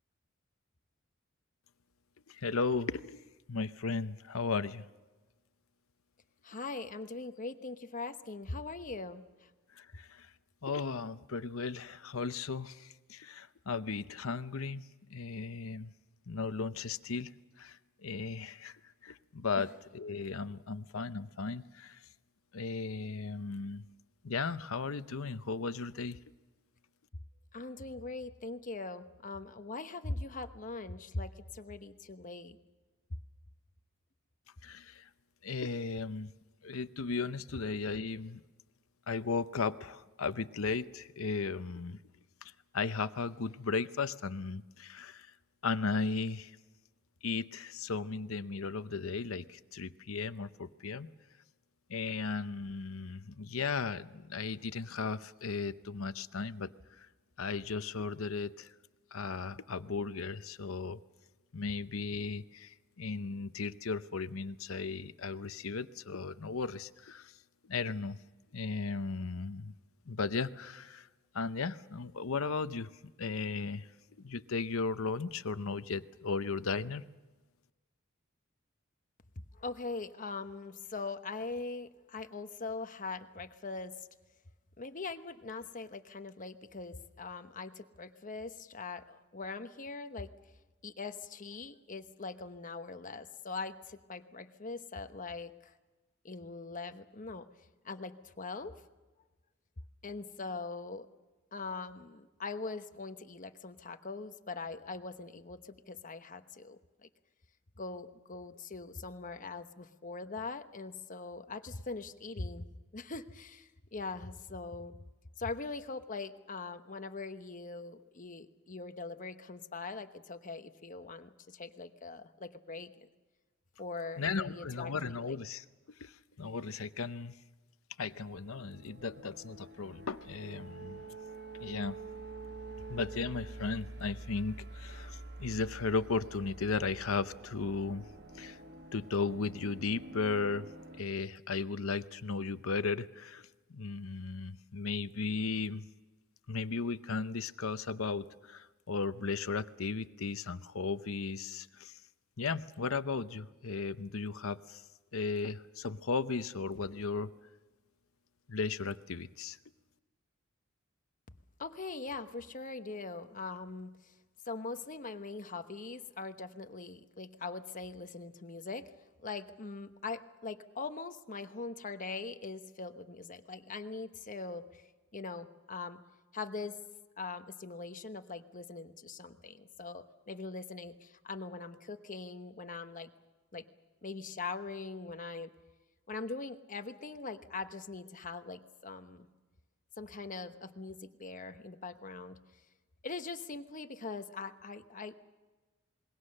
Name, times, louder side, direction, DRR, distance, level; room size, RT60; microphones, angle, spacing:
voice 1, 2.3-3.2 3.5-4.9 9.7-10.3 10.6-14.8 15.1-15.9 16.3-17.3 17.6-22.0 22.5-23.8 24.2-26.2 34.6-35.1 35.4-36.3 36.6-38.4 39.1-42.0 42.4-45.3 45.6-46.6 47.2-51.1 51.9-57.1 57.4-58.7 59.1-61.0 61.5-67.3 67.6-68.2 68.5-69.7 70.1-71.1 71.3-73.9 74.2-77.0 124.2-125.6 126.0-127.3 128.0-131.1 131.6-132.0 132.9-138.0 138.3-138.6 138.9-140.7 141.0-145.8 146.5-152.0 152.4-154.8 155.1-157.3 158.5-159.6, left 4 dB, 80° left, 13 dB, 0.7 m, -36 dB
voice 2, 6.4-9.5 19.6-19.7 27.5-32.6 79.5-83.9 84.8-90.3 90.8-95.7 96.2-97.5 97.8-98.8 100.0-101.1 101.5-107.1 107.8-112.7 112.9-115.0 115.4-123.1 123.8-125.4 161.6-164.1 164.5-168.8 169.2-174.9 175.1-176.0 176.3-176.8 177.2-183.1 183.5-183.6 184.0-185.5 186.1-189.3 190.0-192.4 193.0-195.1, left 3 dB, 40° left, 9 dB, 1.0 m, -42 dB
sound 1, 128.2-141.0, right 3 dB, 55° right, 1.4 m, -47 dB
27.0 x 21.5 x 6.6 m, 1.2 s
head